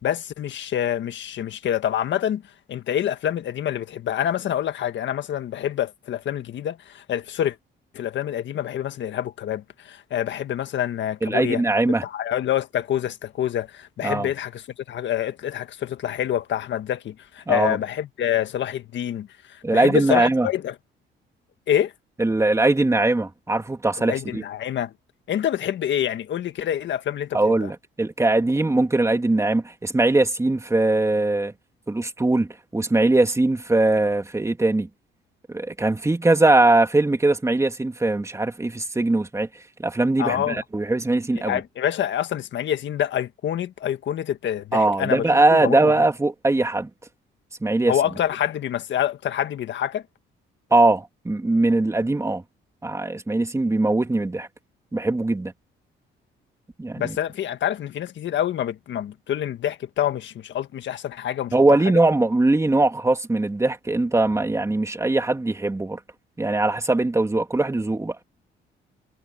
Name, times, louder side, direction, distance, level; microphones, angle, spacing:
voice 1, 0.0-2.4 2.7-7.6 7.9-11.6 12.0-20.7 21.7-21.9 24.0-24.9 25.3-27.7 40.2-40.6 41.4-46.1 47.8-50.0 57.0-61.9, left 10 dB, 70° left, 1.7 m, -27 dB
voice 2, 11.2-12.0 14.0-14.3 17.5-17.8 19.6-20.5 22.2-24.4 27.3-31.5 31.9-34.9 35.5-39.5 39.8-41.6 44.7-46.9 47.6-47.9 50.7-52.4 52.8-54.5 54.9-55.5 56.8-57.2 61.5-66.0 66.4-68.2, right 2 dB, 15° right, 2.4 m, -21 dB
cardioid pair, 90°, 20 cm